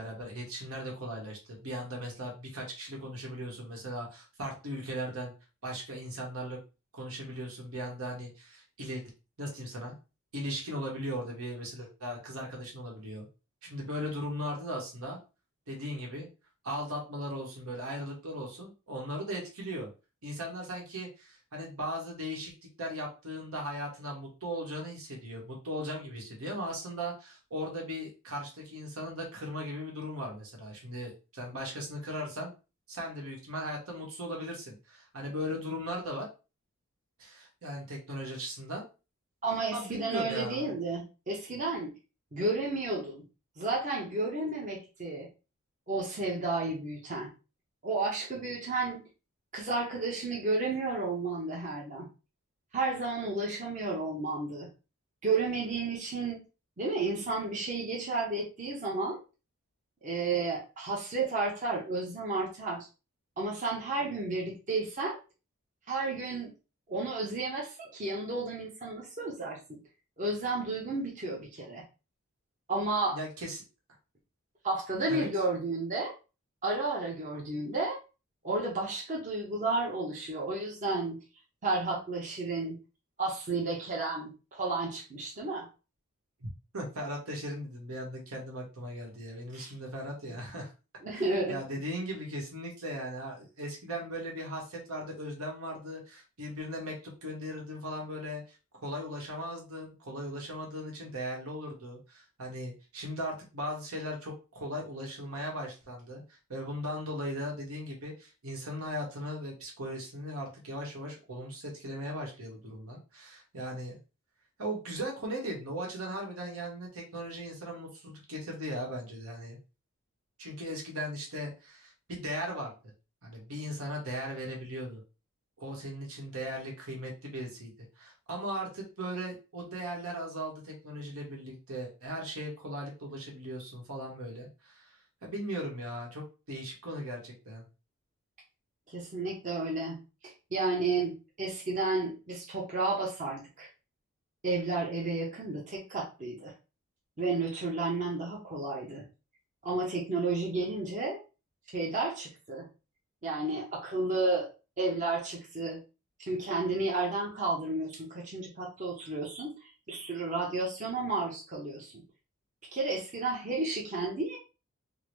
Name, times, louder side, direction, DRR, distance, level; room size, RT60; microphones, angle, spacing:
voice 1, 0.0-5.3 5.6-6.6 6.9-9.0 9.4-9.9 10.3-13.3 13.6-15.2 15.7-16.3 16.6-19.9 20.2-32.5 32.9-36.3 37.2-38.9 39.7-40.7 73.1-73.6 75.1-75.3 86.4-90.7 91.5-98.6 98.8-106.2 106.5-114.0 114.6-119.6 120.4-122.7 123.2-125.0 125.6-137.6, equal, 80° right, -1 dB, 1.2 m, -38 dB
voice 2, 39.4-41.9 42.3-43.2 43.6-45.3 45.9-47.3 47.8-49.0 49.5-52.1 52.7-54.7 55.2-56.4 56.8-59.2 60.0-62.9 63.4-65.2 65.9-66.5 66.9-69.8 70.2-71.8 72.7-73.2 74.6-76.1 76.6-78.0 78.4-81.2 81.6-82.8 83.2-85.7 89.5-89.7 91.0-91.6 138.9-143.7 144.4-146.5 147.2-149.0 149.6-151.2 151.7-152.7 153.2-154.5 154.8-155.8 156.3-159.5 159.9-162.0 162.7-164.4, right 3 dB, 35° right, -3 dB, 0.8 m, -32 dB
3.7 x 2.0 x 3.0 m, 0.31 s
head